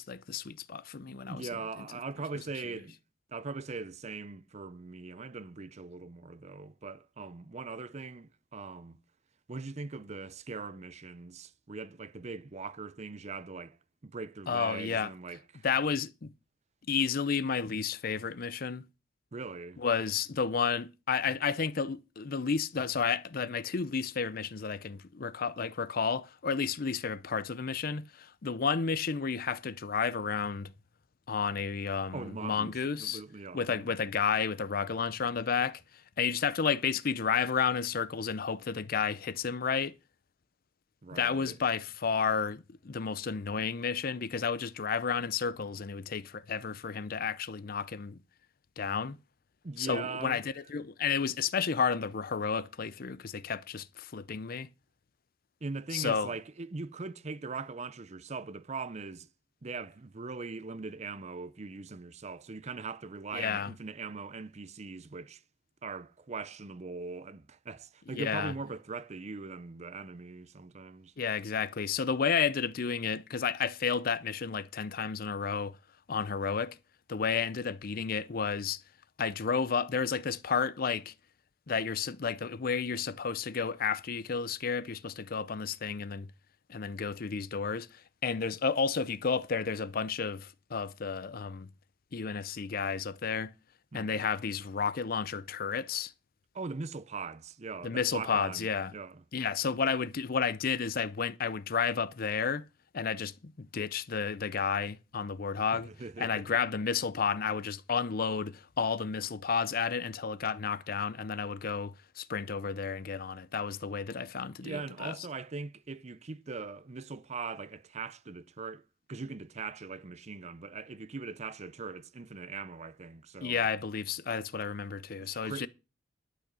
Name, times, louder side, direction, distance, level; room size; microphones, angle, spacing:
voice 1, 0.0-1.5 14.5-15.1 15.6-16.3 16.9-18.9 19.8-30.7 31.3-33.2 33.5-35.8 36.2-39.9 41.1-48.2 48.8-49.2 49.8-54.7 55.9-56.3 63.3-63.7 68.1-68.5 71.2-75.8 76.1-76.8 77.1-78.8 79.2-81.1 81.7-86.3 86.7-91.7 92.1-93.5 93.9-96.1 97.8-98.9 99.3-102.7 102.9-105.9 106.2-115.2 123.4-125.7, left 6 dB, 50° left, 0.5 m, -32 dB
voice 2, 1.1-3.0 3.3-9.0 9.5-13.8 14.0-15.7 19.3-19.8 32.1-33.9 41.0-41.6 49.6-50.5 55.6-59.3 59.6-65.4 65.8-71.1 93.9-94.2 96.5-99.2 105.7-106.4 114.6-123.7 125.2-125.7, right 4 dB, 35° right, 0.6 m, -41 dB
12.0 x 6.1 x 6.8 m
head